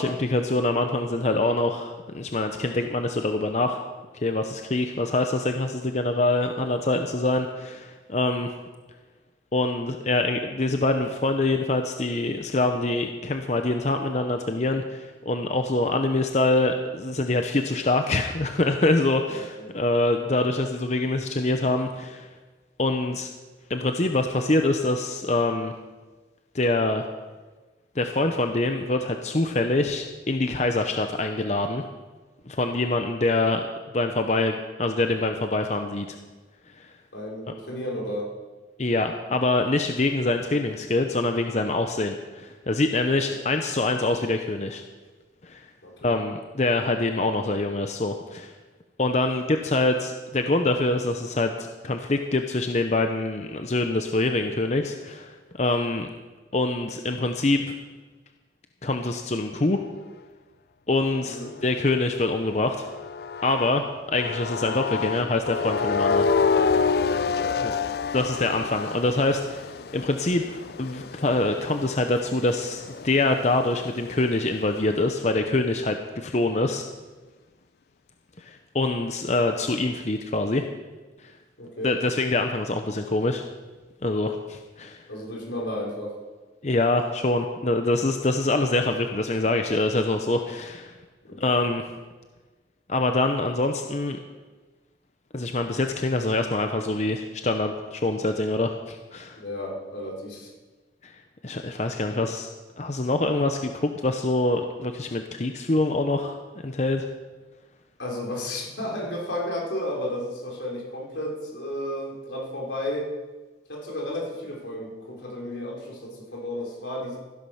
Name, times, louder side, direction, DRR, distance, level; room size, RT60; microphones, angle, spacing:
voice 1, 0.0-3.8 4.1-8.5 9.5-22.3 22.8-23.3 23.7-25.7 26.5-27.1 28.0-31.8 32.5-33.7 33.9-36.2 38.8-44.8 45.4-45.6 46.0-48.5 49.0-56.1 56.5-57.7 58.8-59.8 60.9-62.9 63.4-66.3 66.8-66.9 67.6-67.8 68.1-70.4 70.8-76.8 78.4-80.7 81.8-83.5 84.0-85.0 86.6-90.9 91.4-91.9 92.9-94.2 95.3-99.4 101.0-101.1 101.4-102.5 102.8-106.4 106.6-107.1, left 2 dB, 40° left, 6 dB, 0.7 m, -25 dB
voice 2, 19.3-19.8 37.1-38.3 43.2-43.4 45.8-46.2 61.2-61.5 67.2-67.9 81.6-82.0 85.1-86.2 91.2-91.6 99.4-100.5 108.0-113.1 113.7-117.2, left 1 dB, 90° left, -2 dB, 4.2 m, -33 dB
sound 1, 60.9-63.8 64.2-74.6, left 5 dB, 60° left, 0.4 m, -29 dB
14.5 x 11.5 x 5.8 m, 1.3 s
head